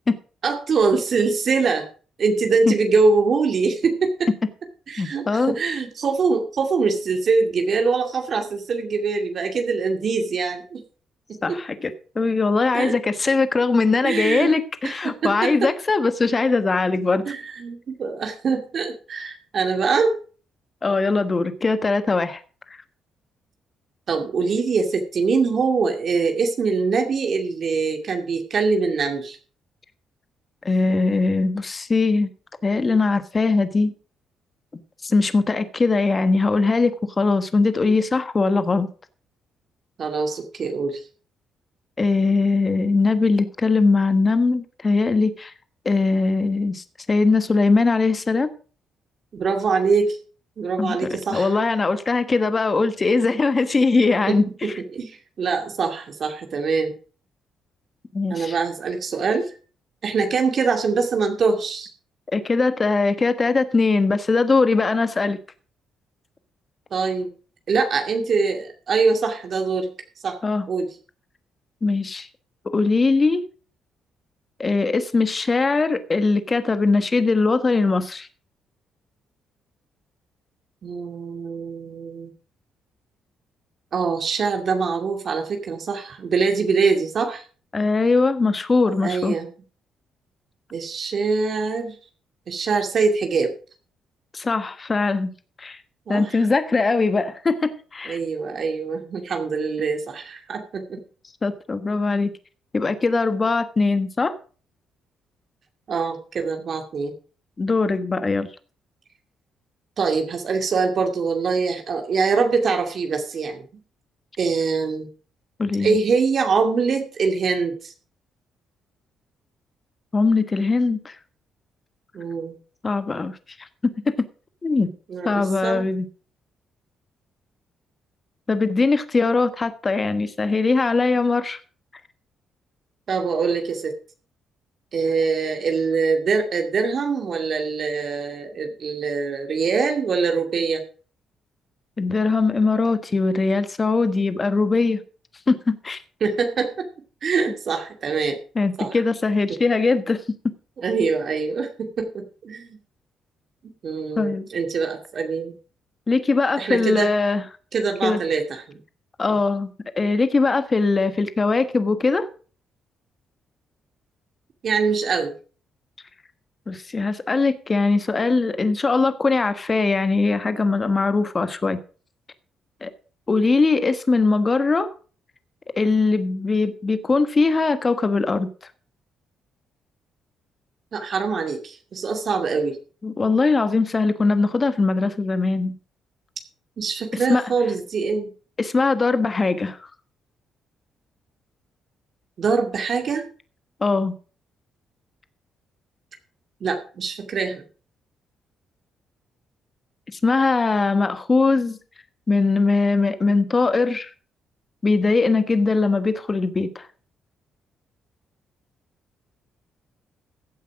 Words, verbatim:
أطول سلسلة. انت ده انت بتجاوبهولي. اه. خوفو خوفو مش سلسلة جبال ولا خفرع سلسلة جبال، يبقى أكيد الأنديز يعني. صح كده. طب والله عايزة اكسبك رغم ان انا جايلك وعايزة اكسب، بس مش عايزة ازعلك برضه. أنا بقى. اه يلا دورك، كده تلاتة واحد. طب قولي لي يا ست، مين هو آه، اسم النبي اللي كان بيتكلم النمل؟ أه بصي، اللي انا عارفاها دي بس مش متأكدة، يعني هقولها لك وخلاص وانت تقولي صح ولا غلط. خلاص اوكي قولي. أه النبي اللي اتكلم مع النمل تهيألي أه سيدنا سليمان عليه السلام. برافو عليكي، برافو عليكي صح. والله انا قلتها كده بقى وقلت ايه زي ما تيجي يعني. لا صح صح تمام. أنا ماشي. بقى هسألك سؤال. احنا كام كده عشان بس ما نتوهش؟ كده تا- كده تلاتة اتنين، بس ده دوري بقى انا اسألك. طيب لا انت. ايوه صح، ده دورك صح، اه قولي. ماشي. قوليلي آه، اسم الشاعر اللي كتب النشيد الوطني المصري. مم. اه الشعر ده معروف على فكرة، صح، بلادي بلادي صح. ايوه مشهور مشهور. ايوه. الشعر الشعر سيد حجاب. صح فعلا. ده انت صح. مذاكرة قوي بقى. ايوه ايوه الحمد لله صح. شاطرة، برافو عليك. يبقى كده أربعة اتنين، صح؟ اه كده أربعة اتنين. دورك بقى يلا. طيب هسألك سؤال برضو والله يا آه، يعني يا رب تعرفيه بس يعني. آم، قوليلي. ايه هي عملة الهند؟ عملة الهند. مم. صعبة أوي. لا مش صعبة أوي صح. دي. طب اديني اختيارات حتى، يعني سهليها عليا مرة. طب أقول لك يا ست. آه، الدر... الدرهم ولا ال... ال- الريال ولا الروبية؟ الدرهم إماراتي والريال سعودي، يبقى الروبية. صح تمام. انت كده صح. سهلتيها جدا. أيوه أيوه. مم. طيب أنت بقى تسأليني. ليكي بقى في إحنا ال كده كده أربعة كده. تلاتة إحنا. اه إيه، ليكي بقى في ال... في الكواكب وكده. يعني مش قوي. بس هسألك يعني سؤال إن شاء الله تكوني عارفاه، يعني هي حاجة م- معروفة شوية. قوليلي اسم المجرة اللي بي... بيكون فيها كوكب الأرض. لا حرام عليكي، سؤال صعب قوي. والله العظيم سهل، كنا بناخدها في المدرسة زمان. مش فاكراها اسمها خالص، دي إيه؟ اسمها ضرب حاجة. ضرب حاجة. اه لا مش فاكراها. اسمها مأخوذ من من من طائر بيضايقنا جدا لما بيدخل البيت.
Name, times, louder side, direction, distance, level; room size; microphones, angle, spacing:
voice 1, 0.4-1.9 2.2-4.3 4.9-10.8 11.3-11.6 12.7-13.0 14.0-14.5 14.8-15.7 17.3-20.2 24.1-29.4 40.0-41.0 49.3-50.2 50.6-51.5 54.3-54.4 54.9-55.1 55.4-57.0 58.3-59.6 60.0-61.9 66.9-67.3 67.7-69.9 70.2-70.4 70.7-70.9 80.8-82.3 83.9-87.4 89.0-89.5 90.7-92.0 92.5-93.5 96.1-96.3 98.1-101.0 105.9-107.1 110.0-113.6 114.4-115.1 115.8-117.9 122.1-122.6 125.1-125.9 133.1-134.0 134.9-140.9 146.2-146.9 147.2-148.4 148.8-149.0 150.8-152.8 153.8-155.5 156.6-157.1 157.7-158.6 159.3-159.4 164.6-165.3 180.9-182.8 186.8-188.3 192.4-193.2 196.6-197.6, right 4 dB, 55° right, 2.4 m, -23 dB
voice 2, 5.0-5.6 11.4-17.2 20.8-22.4 30.6-32.3 32.6-33.9 34.7-38.9 42.0-45.5 45.8-48.5 50.8-54.7 58.1-58.6 62.3-65.4 70.4-70.7 71.8-72.3 72.6-73.4 74.6-78.3 87.7-89.4 94.3-95.3 95.6-95.8 96.1-98.2 101.4-102.3 102.7-104.4 107.6-108.5 115.6-116.0 120.1-121.2 122.8-123.4 123.8-124.3 124.6-124.9 125.2-126.1 128.5-131.6 142.0-145.0 145.5-146.0 148.5-150.5 154.2-154.5 156.1-157.4 158.0-158.2 159.2-162.3 166.7-171.8 172.8-172.9 173.3-174.9 175.8-178.5 183.0-185.7 187.1-187.4 188.6-189.8 193.8-194.1 200.2-201.8 202.3-204.1 204.8-206.9, left 3 dB, 30° left, 1.4 m, -21 dB
15.0 x 8.3 x 5.0 m
cardioid pair, 90°, 0 cm